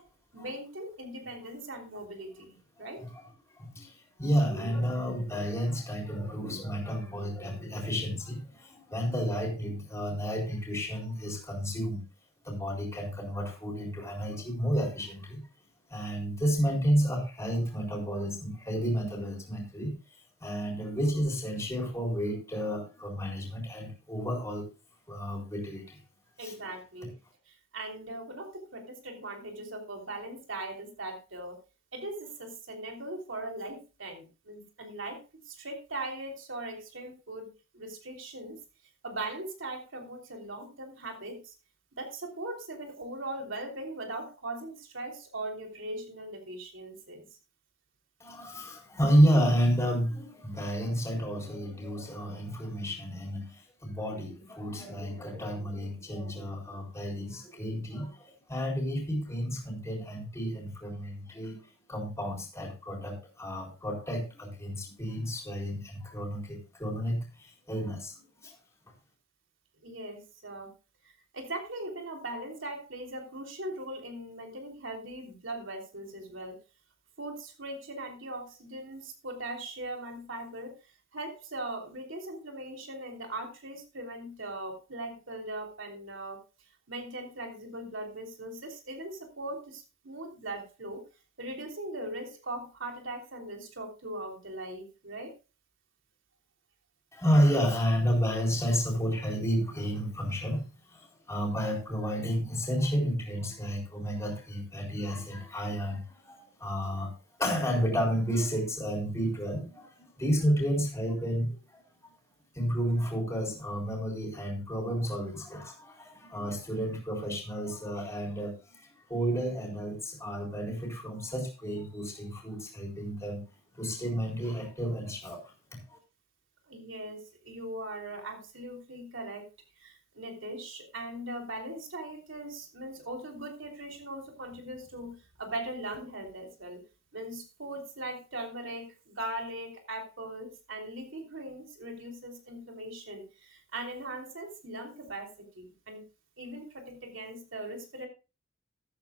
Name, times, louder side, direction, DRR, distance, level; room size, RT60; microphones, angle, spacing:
voice 1, 0.3-3.1 26.4-27.1 27.5-31.6 31.9-38.6 39.0-41.5 41.9-47.3 69.8-70.7 71.3-76.6 77.2-80.8 81.1-86.4 86.9-91.0 91.4-95.3 126.7-129.5 129.8-136.8 137.1-146.0 146.4-148.1, right 1 dB, 80° right, 3 dB, 3.2 m, -40 dB
voice 2, 2.8-3.1 3.6-12.0 12.4-15.4 15.9-19.9 20.4-24.7 25.1-26.0 26.4-26.5 48.2-61.6 61.9-68.6 97.1-100.6 100.9-107.1 107.4-112.1 112.5-123.4 123.7-125.4 125.7-126.0, equal, 15° left, 0 dB, 4.3 m, -31 dB
15.5 x 13.5 x 2.3 m, 0.30 s
head